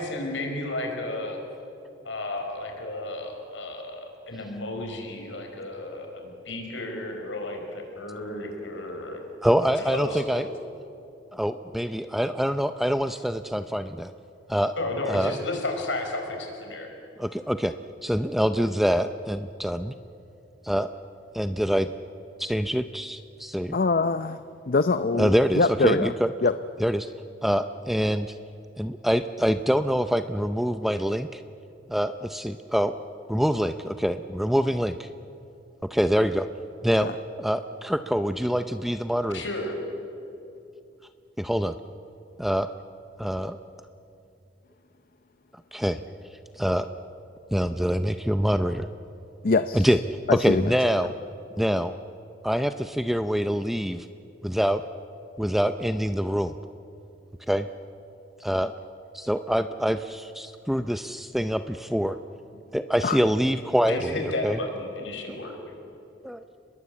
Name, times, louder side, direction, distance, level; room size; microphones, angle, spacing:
voice 1, 0.0-1.4 2.0-9.2 9.9-10.5 14.8-16.9 39.3-39.8 63.9-65.6, left 2 dB, 90° left, 5.3 m, -33 dB
voice 2, 9.4-10.5 11.3-14.1 14.5-14.7 15.1-15.4 17.2-17.7 18.0-19.9 20.6-20.9 21.3-21.9 22.4-23.8 25.1-26.3 26.8-27.1 27.4-28.3 28.8-31.4 31.9-33.0 33.3-35.1 35.9-36.5 36.8-37.1 37.4-39.4 41.4-41.8 42.4-42.7 43.2-43.6 45.7-46.0 46.6-46.9 47.5-48.9 49.7-50.0 50.3-51.1 51.6-52.0 52.4-54.1 54.4-54.8 55.4-56.5 57.5-57.7 58.4-58.7 59.1-62.2 62.7-64.2 64.4-64.6 66.2-66.4, equal, ahead, 0.5 m, -25 dB
voice 3, 23.7-24.4 24.7-26.1 26.4-26.5 37.0-37.1 49.4-49.9 50.3-50.6 63.0-63.2, left 3 dB, 50° left, 0.6 m, -23 dB
30.0 x 21.0 x 8.5 m
head